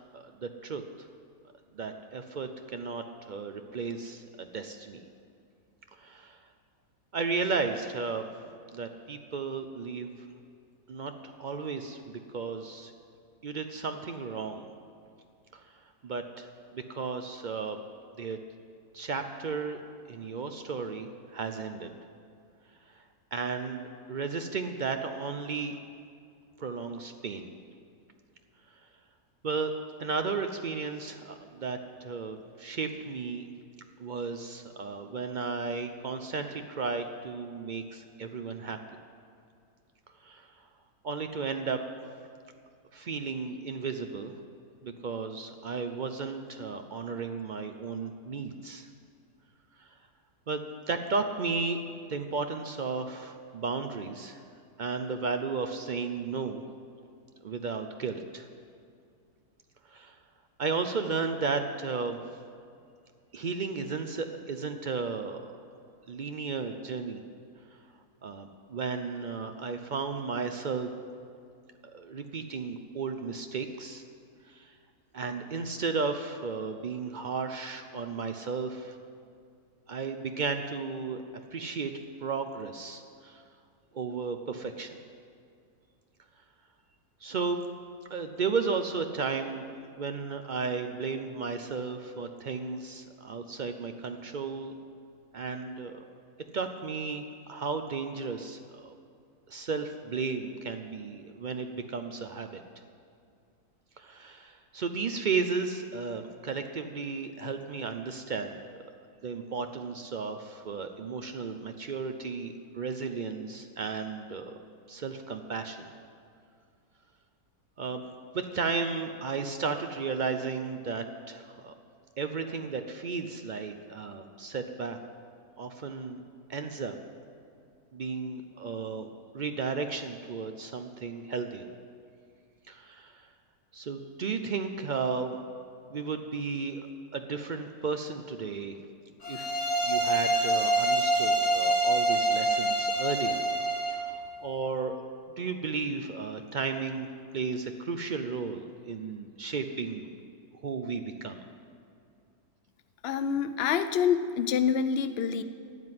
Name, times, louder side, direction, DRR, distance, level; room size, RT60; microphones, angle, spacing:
voice 1, 0.1-1.1 1.7-5.0 6.0-6.4 7.1-8.2 8.7-10.2 10.9-12.9 13.4-14.7 15.5-15.6 16.0-17.8 18.2-18.4 18.9-19.8 20.1-21.9 22.9-23.0 23.3-25.8 26.6-27.5 29.4-29.7 30.0-33.5 34.0-38.8 40.2-40.5 41.0-41.8 42.9-44.3 44.8-48.9 49.8-49.9 50.5-51.8 52.1-54.4 54.8-56.6 57.4-58.5 59.9-60.2 60.6-62.2 63.3-65.5 66.1-67.2 68.2-70.9 71.9-74.0 74.5-74.7 75.1-79.0 79.9-81.2 81.5-81.9 82.2-83.4 83.9-85.0 87.2-87.6 88.1-89.7 90.0-94.7 95.3-96.0 96.5-98.9 99.5-102.6 104.0-108.6 109.2-114.6 114.9-115.9 117.8-118.0 118.3-121.7 122.2-125.0 125.6-126.2 126.5-127.0 127.9-129.1 129.3-131.7 132.7-133.3 133.7-135.4 135.9-138.8 139.3-143.4 143.9-145.0 145.4-147.1 147.3-150.1 150.5-151.4, right 4 dB, 70° right, 6 dB, 0.4 m, -34 dB
sound 1, 139.2-144.0, right 2 dB, 80° left, 2.9 m, -26 dB
voice 2, 153.0-155.4, left 7 dB, 55° left, 10 dB, 0.7 m, -26 dB
12.5 x 7.7 x 9.7 m, 2.3 s
omnidirectional pair, 1.6 m